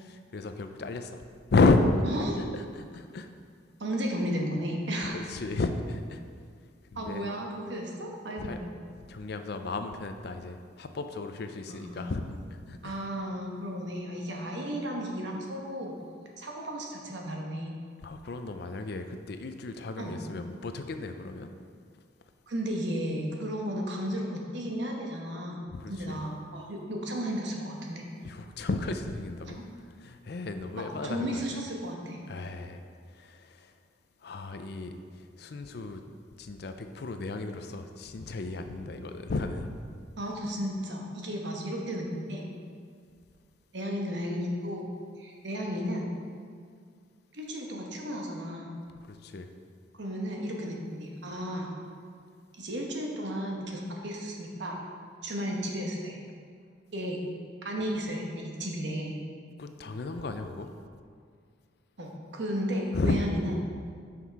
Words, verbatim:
그래서 결국 잘렸어. 강제 격리된 거네. 그렇지. 아 네. 뭐야 그렇게 됐어? 잘 정리하면서 마음은 편했다. 이제 합법적으로 쉴 수 있으니까. 아 그런 거네. 이게 아이랑 E랑 서로 사고방식 자체가 다르네. 아 그럼 너 만약에 그때 일주일 자격이었으면 어. 못 버텼겠네 그러면. 근데 이게 그런 거는 강제로 버티긴 해야 되잖아. 그렇지. 근데 나 아, 욕창 생겼을 것 같은데. 욕창까지 생긴다고? 에이 너무 에바다. 정리 쓰셨을 것 같아. 에이 아 이 순수 진짜 백 퍼센트 내향인으로서 진짜 이해 안 된다 이거는 나는. 나도 진짜 이게 맞아. 이럴 때는 근데 내향인도 내향인이고 내향인은 일주일 동안 출근하잖아. 그렇지. 그러면은 이렇게 되는 거지. 아 이제 일주일 동안 계속 밖에 있었으니까 주말엔 집에 있어야 돼. 얘 안에 있어야 돼. 집이래. 그거 당연한 거 아니야 그거? 어 근데 그 외향인은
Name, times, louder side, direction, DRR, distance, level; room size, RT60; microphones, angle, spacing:
voice 1, 0.1-1.2 1.5-1.9 2.5-3.3 5.1-6.2 6.9-7.3 8.4-8.6 9.1-12.3 12.5-13.0 18.0-21.5 25.7-26.2 28.2-29.6 30.0-31.4 32.3-32.8 33.2-33.7 34.2-35.0 35.4-36.0 36.4-39.8 49.1-49.5 59.6-60.7 62.9-63.2, left 3 dB, 55° left, 7 dB, 0.4 m, -32 dB
voice 2, 2.1-2.4 3.8-5.2 6.9-8.7 11.7-12.3 12.8-16.0 16.4-17.8 20.0-20.2 22.5-25.6 25.9-28.1 29.5-29.7 30.8-32.2 40.2-42.5 43.7-44.9 45.2-46.1 47.3-48.7 49.9-51.7 52.6-54.8 55.2-56.2 56.9-57.2 57.6-59.1 62.0-63.6, equal, 65° right, 0 dB, 1.1 m, -34 dB
6.2 x 5.8 x 4.6 m, 2.1 s
head